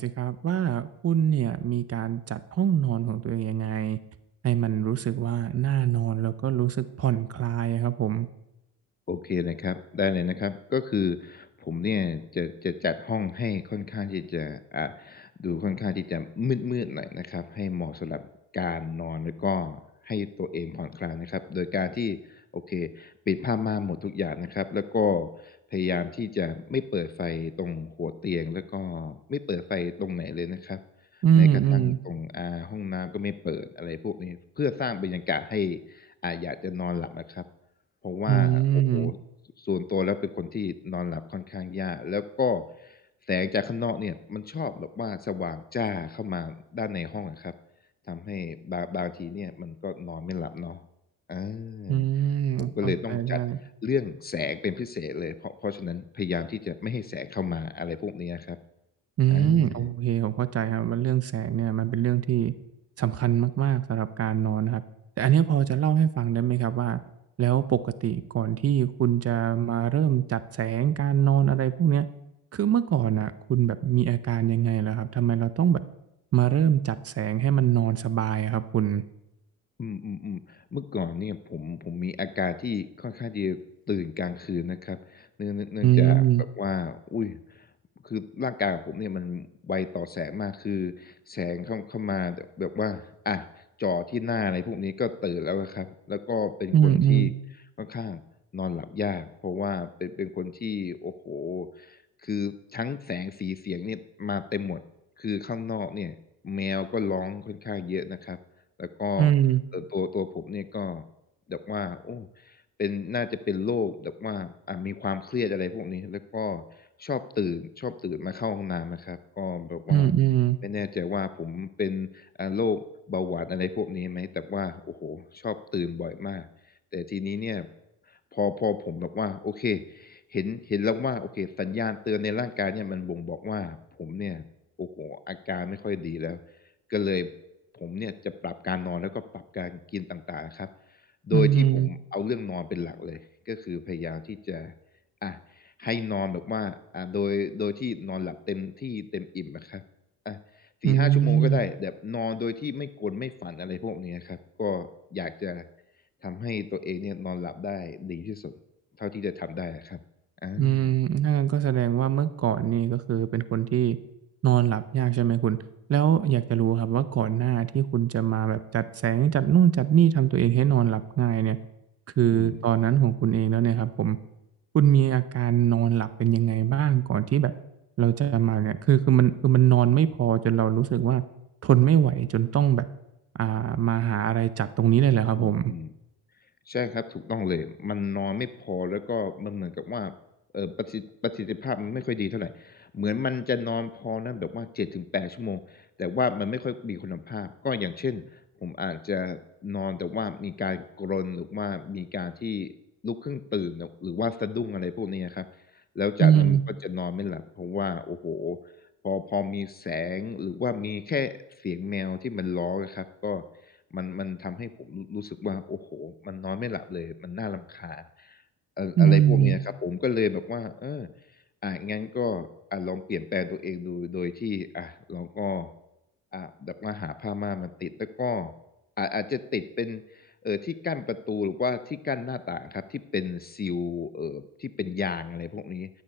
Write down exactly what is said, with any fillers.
สิครับว่าคุณเนี่ยมีการจัดห้องนอนของตัวเองยังไงให้มันรู้สึกว่าน่านอนแล้วก็รู้สึกผ่อนคลายอะครับผมโอเคนะครับได้เลยนะครับก็คือผมเนี่ยจะจะจัดห้องให้ค่อนข้างที่จะอ่าดูค่อนข้างที่จะมืดๆหน่อยนะครับให้เหมาะสำหรับการนอนแล้วก็ให้ตัวเองผ่อนคลายนะครับโดยการที่โอเคปิดผ้าม่านหมดทุกอย่างนะครับแล้วก็พยายามที่จะไม่เปิดไฟตรงหัวเตียงแล้วก็ไม่เปิดไฟตรงไหนเลยนะครับอืแม้กระทั่งตรงมๆอ่าห้องน้ำก็ไม่เปิดอะไรพวกนี้เพื่อสร้างบรรยากาศให้อ่าอยากจะนอนหลับอะครับ เพราะอืว่าโอ้โฮมส่วนตัวแล้วเป็นคนที่นอนหลับค่อนข้างยากแล้วก็แสงจากข้างนอกเนี่ยมันชอบแบบว่าสว่างจ้าเข้ามาด้านในห้องอะครับทำให้บางบางทีเนี่ยมันก็นอนไม่หลับเนาะอาอืมผมก็เข้าใจเลยต้องจัได้ดเรื่องแสงเป็นพิเศษเลยเพราะเพราะฉะนั้นพยายามที่จะไม่ให้แสงเข้ามาอะไรพวกนี้อะครับอือามโอเคผมเข้าใจครับว่าเรื่องแสงเนี่ยมันเป็นเรื่องที่สำคัญมากๆสำหรับการนอนนะครับแต่อันเนี้ยพอจะเล่าให้ฟังได้ไหมครับว่าแล้วปกติก่อนที่คุณจะมาเริ่มจัดแสงการนอนอะไรพวกเนี้ยคือเมื่อก่อนน่ะคุณแบบมีอาการยังไงเหรอครับทำไมเราต้องแบบมาเริ่มจัดแสงให้มันนอนสบายอะครับคุณอืมๆๆเมื่อก่อนเนี่ยผมผมมีอาการที่ค่อนข้างที่จะตื่นกลางคืนนะครับเนื่องเนื่องอืเนื่องจากแบบมว่าอุ๊ย คือร่างกายของผมเนี่ยมันไวต่อแสงมากคือแสงเข้าเข้ามาแบบแบบว่าอะจ่อที่หน้าอะไรพวกนี้ก็ตื่นแล้วอะครับแล้วก็เป็นอืคนที่มๆค่อนข้างนอนหลับยากเพราะว่าเป็นเป็นคนที่โอ้โฮคือทั้งแสงสีเสียงเนี่ยมาเต็มหมดคือข้างนอกเนี่ยแมวก็ร้องค่อนข้างเยอะนะครับแล้วก็อืมเอ่อตัวตัวผมเนี่ยก็แบบว่าโอ้เป็นน่าจะเป็นโรคแบบว่าอ่ามีความเครียดอะไรพวกนี้แล้วก็ ชอบตื่นชอบตื่นมาเข้าห้องน้ำนะครับก็แบบอืว่ามๆไม่แน่ใจว่าผมเป็นอ่าโรคเบาหวานอะไรพวกนี้ไหมแต่ว่าโอ้โฮชอบตื่นบ่อยมากแต่ทีนี้เนี่ยพอพอผมแบบว่าโอเคเห็นเห็นแล้วว่าโอเคสัญญาณเตือนในร่างกายเนี่ยมันบ่งบอกว่าผมเนี่ยโอ้โฮอาการไม่ค่อยดีแล้วก็เลยผมเนี่ยจะปรับการนอนแล้วก็ปรับการกินต่างๆอะครับอืโดยที่ผมมเอาเรื่องนอนเป็นหลักเลยก็คือพยายามที่จะอะ ให้นอนแบบว่าอ่าโดยโดยที่นอนหลับเต็มที่เต็มอิ่มอะครับอะอืสี่ถึงห้าชั่วโมงก็ได้มแบบนอนโดยที่ไม่กรนไม่ฝันอะไรพวกนี้อะครับก็อยากจะทำให้ตัวเองเนี่ยนอนหลับได้ดีที่สุดเท่าที่จะทำได้อะครับอาอืมถ้างั้นก็แสดงว่าเมื่อก่อนนี่ก็คือเป็นคนที่นอนหลับยากใช่ไหมคุณแล้วอยากจะรู้ครับว่าก่อนหน้าที่คุณจะมาแบบจัดแสงจัดนู่นจัดนี่ทำตัวเองให้นอนหลับง่ายเนี่ยคืออืม ตอนนั้นของคุณเองแล้วเนี่ยครับผมคุณมีอาการนอนหลับเป็นยังไงบ้างก่อนที่แบบเราจะมาเนี่ยคือคือมันคือมันนอนไม่พอจนเรารู้สึกว่าทนไม่ไหวจนต้องแบบอ่ามาหาอะไรจัดตรงนี้เลยเหรอครับผมอืมใช่ครับถูกต้องเลยมันนอนไม่พอแล้วก็มันเหมือนกับว่าเอ่อประสิทประสิทธิภาพมันไม่ค่อยดีเท่าไรเหมือนมันจะนอนพอนะแบบว่าเจ็ดถึงแปดชั่วโมงแต่ว่ามันไม่ค่อยมีคุณภาพก็อย่างเช่นผมอาจจะนอนแต่ว่ามีการกรนหรือว่ามีการที่ลุกขึ้นตื่นหรือว่าสะดุ้งอะไรพวกนี้อะครับแล้วอืจากนั้นมันก็มจะนอนไม่หลับเพราะว่าโอ้โฮพอพอมีแสงหรือว่ามีแค่เสียงแมวที่มันร้องอะครับก็ มันมันทำให้ผมรู้รู้สึกว่าโอ้โฮมันนอนไม่หลับเลยมันน่ารำคาญเอ่ออือะไรพวกเนี้ยครับมผมก็เลยแบบว่าเอออ่างั้นก็อ่าลองเปลี่ยนแปลงตัวเองดูโดยที่อ่าเราก็อ่าแบบว่าหาผ้าม่านมาติดแล้วก็อาอาจจะติดเป็นเอ่อที่กั้นประตูหรือว่าที่กั้นหน้าต่างครับที่เป็นซีลเอ่อที่เป็นยางอะไรพวกนี้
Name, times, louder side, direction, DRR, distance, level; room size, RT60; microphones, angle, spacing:
voice 1, 0.0-4.0 4.4-8.3 31.2-32.0 38.3-39.1 51.9-53.6 59.2-62.5 63.0-64.8 65.2-67.0 67.4-72.1 72.5-75.8 76.3-79.0 85.8-86.4 96.7-97.3 109.2-109.6 119.9-120.6 141.3-141.9 150.8-151.6 160.6-164.0 164.4-165.6 165.9-171.6 172.2-174.2 174.7-177.5 178.0-181.2 181.6-182.8 183.4-185.7 206.2-206.6 219.0-219.6, right 11 dB, 40° right, 16 dB, 0.6 m, -23 dB
voice 2, 9.1-18.3 18.5-30.8 31.4-37.4 38.0-39.2 39.6-43.0 43.3-47.5 48.1-50.8 51.3-52.0 52.6-53.4 53.8-58.6 59.3-59.9 79.8-83.6 83.9-86.2 86.6-87.7 88.0-93.5 93.8-97.3 97.8-98.2 98.5-104.8 105.2-106.1 106.4-108.4 108.8-109.3 109.7-111.0 111.5-116.6 117.0-120.1 120.6-122.8 123.1-126.5 126.9-127.7 128.3-134.4 134.8-136.4 136.9-137.3 137.7-140.7 141.2-144.7 145.2-149.8 150.3-150.4 150.8-155.7 156.2-158.5 159.0-160.0 160.4-161.0 172.3-172.6 185.3-185.9 186.7-190.1 190.5-202.7 203.0-205.5 206.0-208.6 209.0-213.4 213.9-218.4 218.8-221.1 221.6-225.7 226.3-228.5 229.0-235.9, left 6 dB, 25° left, 14 dB, 0.5 m, -31 dB
12.0 x 6.8 x 5.3 m, 0.87 s
supercardioid pair, 80°, 40 cm